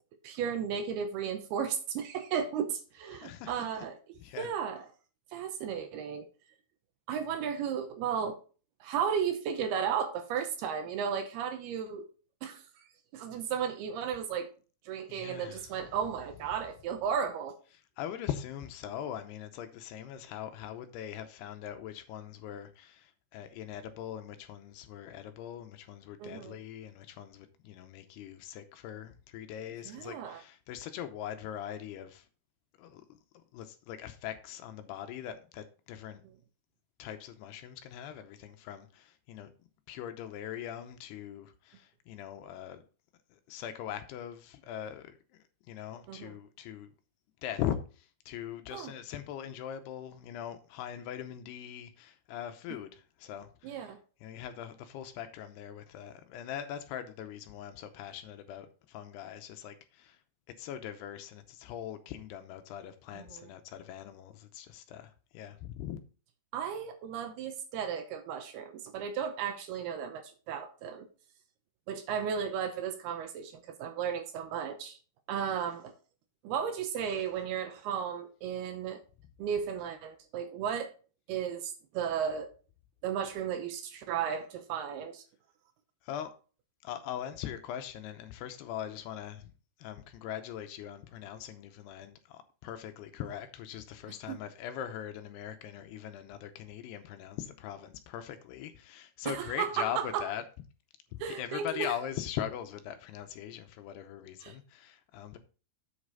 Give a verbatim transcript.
pure negative reinforcement. uh, yeah. yeah, fascinating. I wonder who, well, how do you figure that out the first time? You know, like, how do you, did someone eat one? It was like drinking and then just went, oh my God, I feel horrible. I would assume so. I mean, it's like the same as how how would they have found out which ones were uh, inedible and which ones were edible and which ones were Hmm. deadly and which ones would, you know, make you sick for three days? Because like Yeah. there's such a wide variety of uh, let's like effects on the body that that different types of mushrooms can have. Everything from, you know, pure delirium to, you know, uh, psychoactive, uh, you know, Hmm. to to death, to just Oh, a simple, enjoyable, you know, high in vitamin D uh, food. So, yeah. you know, you have the the full spectrum there with uh, and that that's part of the reason why I'm so passionate about fungi. It's just like it's so diverse and it's its whole kingdom outside of plants and Hmm. outside of animals. It's just uh, yeah. I love the aesthetic of mushrooms, but I don't actually know that much about them, which I'm really glad for this conversation because I'm learning so much. Um, what would you say when you're at home in Newfoundland? Like, what is the the mushroom that you strive to find? Well, I- I'll answer your question, and, and first of all, I just want to um, congratulate you on pronouncing Newfoundland uh, perfectly correct, which is the first time I've ever heard an American or even another Canadian pronounce the province perfectly. So great job with that. Thank Everybody you. always struggles with that pronunciation for whatever reason. Um,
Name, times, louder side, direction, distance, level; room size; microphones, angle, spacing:
voice 1, 0.2-4.9 5.3-6.3 7.1-8.4 8.8-12.1 12.4-12.8 13.1-14.5 14.9-17.6 26.2-26.6 29.9-30.4 46.1-46.3 48.7-48.9 53.6-54.0 63.1-63.5 66.5-71.1 71.9-75.0 75.3-75.9 76.4-79.0 79.4-80.9 81.3-82.5 83.0-85.2 94.3-94.4 99.3-100.2 101.2-101.9 104.4-104.6, right 7 dB, 80° right, 2.5 m, -34 dB
voice 2, 3.1-3.6 4.2-4.5 15.1-15.7 18.0-32.3 32.8-33.2 33.5-36.2 37.0-39.5 39.9-42.8 43.3-45.2 45.7-46.9 47.4-53.9 54.2-60.2 60.6-66.0 86.0-86.3 86.8-89.5 89.8-100.4 101.4-105.4, left 10 dB, 80° left, 2.6 m, -41 dB
8.1 x 6.5 x 3.9 m
omnidirectional pair, 5.0 m